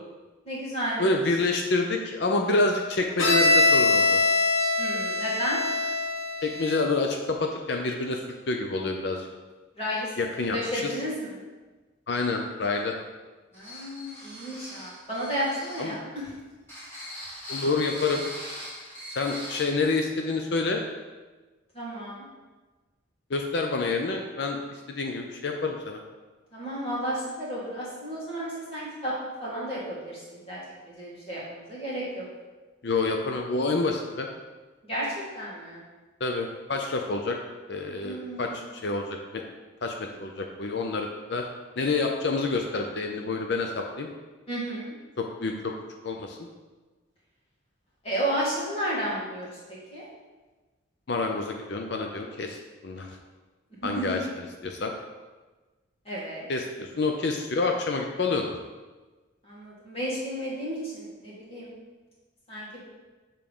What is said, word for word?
Ne güzel. Böyle birleştirdik ama birazcık çekmecelerinde sorun oldu. Hımm, neden? Çekmeceler böyle açıp kapatırken birbirine sürtüyor gibi oluyor birazcık. Raylı Yakın yapmışız. döşediniz mi? Aynen, raylı. Ha, iyiymiş ha. Bana da yapsana Ama ya. Olur, yaparım. Sen şey nereye istediğini söyle. Tamam. Göster bana yerini. Ben istediğin gibi bir şey yaparım sana. Tamam, vallahi süper olur. Aslında o zaman mesela sen kitaplık falan da yapabilirsin. İlla çekmeceli bir şey yapmanıza gerek yok. Yo, yaparım. O en basit be. Gerçekten mi? Tabii. Kaç raf olacak? Ee, Hmm. kaç şey olacak? me- Kaç metre olacak boyu? Onları da nereye yapacağımızı göster. Bir de elini boyunu ben hesaplayayım. Hı hı. Çok büyük, çok küçük olmasın. E o ahşabı nereden buluyoruz peki? Marangoza gidiyorsun. Bana diyor kes bundan. Hangi ağaçtan istiyorsan. Evet. Kes diyorsun. O kesiyor. Akşama gidip alıyorsun. Anladım. Ben hiç bilmediğim için ne bileyim sanki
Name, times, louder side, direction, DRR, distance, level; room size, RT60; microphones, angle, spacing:
voice 1, 0.5-1.1 4.8-5.6 9.8-11.4 13.5-16.2 21.7-22.2 26.5-29.1 29.4-30.6 31.0-32.2 34.9-35.1 35.3-35.8 38.0-38.5 44.5-44.9 48.0-49.5 49.9-50.0 53.8-54.2 56.1-56.5 59.4-61.7 62.5-62.8, equal, 30° left, -7 dB, 2.1 m, -32 dB
voice 2, 1.0-4.2 6.4-8.2 8.5-9.3 10.2-10.9 12.1-13.0 15.8-16.0 17.5-18.2 19.1-20.8 23.3-26.0 32.8-34.3 36.2-37.4 37.7-39.4 39.8-39.9 40.2-41.5 41.8-44.1 45.2-45.7 46.0-46.4 51.1-52.6 52.8-53.1 53.8-54.9 56.5-58.5, left 3 dB, 55° left, 3 dB, 0.5 m, -28 dB
Bowed string instrument, 3.2-6.9, left 2 dB, 80° left, 1.1 m, -23 dB
sound 1, 13.5-15.9 16.6-19.6, equal, 10° left, 1.8 m, -40 dB
6.8 x 3.7 x 5.4 m, 1.3 s
head